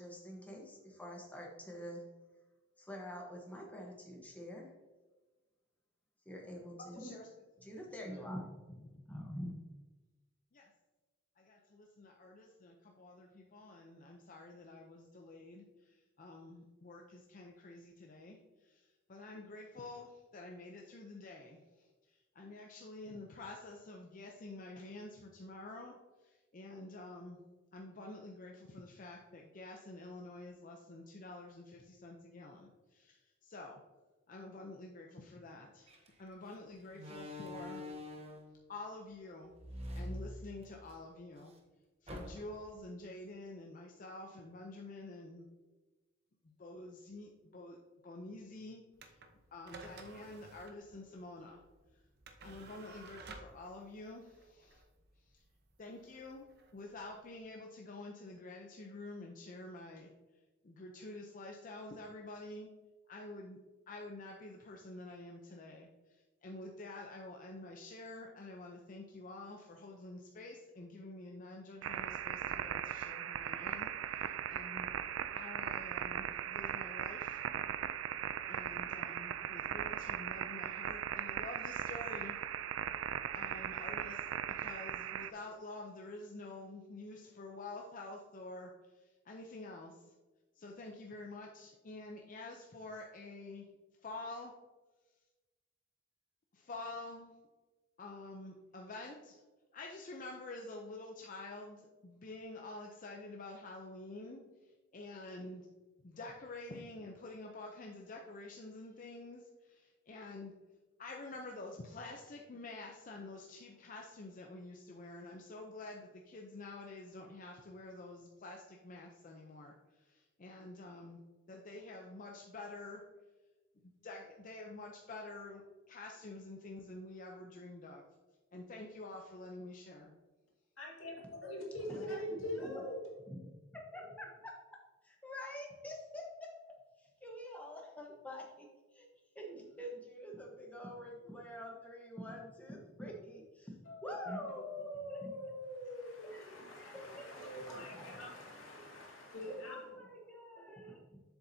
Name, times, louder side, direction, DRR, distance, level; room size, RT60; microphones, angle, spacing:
voice 1, 0.0-2.0 2.8-4.7 6.2-7.1 7.6-9.6 131.9-132.8 133.3-134.5 135.0-136.5 137.0-138.7 138.9-139.1 139.3-143.7 144.0-145.3 146.3-148.4 148.7-148.9 149.4-151.2, equal, 10° left, -1 dB, 1.1 m, -47 dB
voice 2, 6.8-7.3 8.1-8.2 8.9-9.0 10.5-10.7 11.4-25.9 26.2-27.4 27.7-33.8 34.3-38.1 38.7-41.5 42.0-45.5 46.4-47.8 48.0-49.2 49.5-51.6 51.9-52.0 52.4-54.8 55.2-55.4 55.8-56.5 56.7-60.1 60.6-62.7 63.1-63.6 63.9-74.9 75.3-77.4 78.5-82.5 83.3-90.1 90.6-93.7 94.0-94.5 96.5-97.3 98.0-99.4 99.7-105.7 106.0-110.5 111.0-121.2 121.5-123.0 123.8-125.6 125.9-128.0 128.5-130.1 144.4-144.7, left 2 dB, 40° left, 0 dB, 0.6 m, -49 dB
Slam, 35.9-36.1 36.9-38.5 39.5-41.0 41.3-41.4 42.1-42.7, left 1 dB, 30° right, 1.0 m, -44 dB
sound 1, 48.9-57.4, right 3 dB, 55° right, 0.8 m, -55 dB
sound 2, 71.8-85.3, right 9 dB, 75° right, 0.3 m, -39 dB
voice 3, 130.8-131.1 131.4-133.0 143.9-149.8, left 1 dB, 85° left, -3 dB, 2.2 m, -44 dB
7.4 x 7.0 x 2.7 m, 1.2 s
head